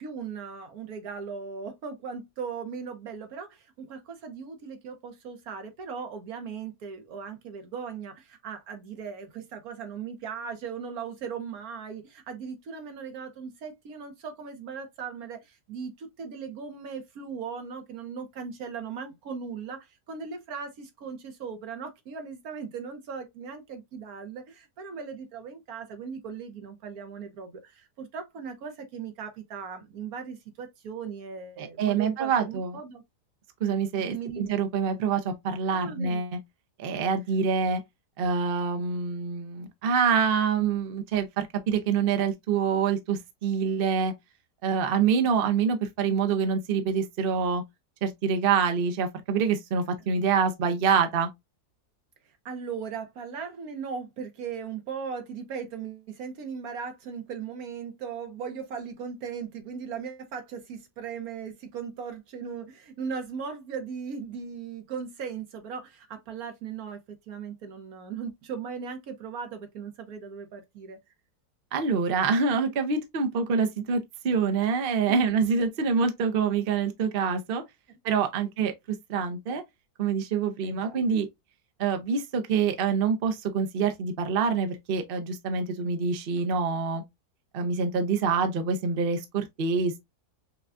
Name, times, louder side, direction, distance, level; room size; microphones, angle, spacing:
voice 1, 0.0-33.0 34.0-34.5 35.7-36.2 52.4-67.0 67.3-71.0 75.1-75.3 77.9-78.0 80.6-81.0, right 6 dB, 70° right, 1.3 m, -38 dB
voice 2, 31.6-32.8 33.6-36.4 36.8-37.8 38.2-44.1 44.6-47.6 48.0-51.3 71.7-77.6 78.0-79.6 80.0-81.3 81.8-87.0 87.5-90.0, right 5 dB, 50° right, 0.7 m, -26 dB
5.7 x 2.3 x 2.5 m
omnidirectional pair, 1.7 m